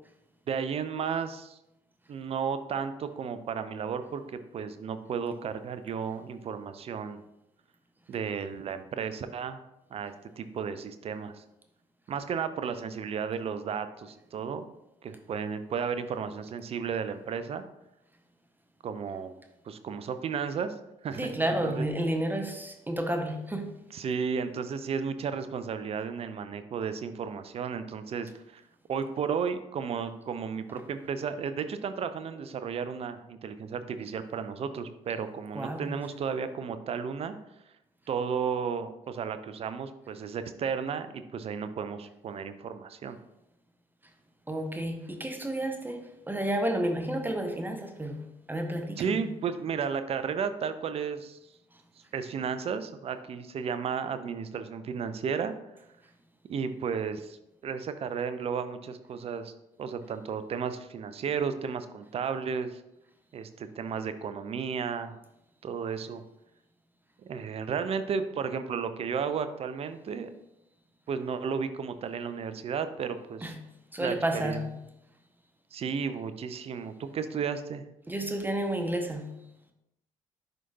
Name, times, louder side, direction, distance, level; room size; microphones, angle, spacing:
voice 1, 0.5-1.6 2.1-7.2 8.1-9.6 9.9-11.4 12.1-14.7 15.0-17.6 18.8-19.4 19.6-20.7 21.0-21.4 21.6-21.8 23.9-28.6 28.9-37.4 38.1-43.2 49.0-51.4 52.1-55.5 56.5-57.4 57.6-59.5 59.8-62.8 63.3-65.2 65.6-66.2 67.2-70.3 71.1-73.5 74.0-74.2 74.4-74.6 75.7-77.9, right 6 dB, 40° right, 0.5 m, -33 dB
voice 2, 21.2-23.8 35.5-35.9 44.5-49.2 73.4-73.5 73.9-74.7 78.1-79.3, right 1 dB, 10° right, 0.8 m, -31 dB
10.5 x 3.9 x 2.3 m
figure-of-eight pair, 45°, 16 cm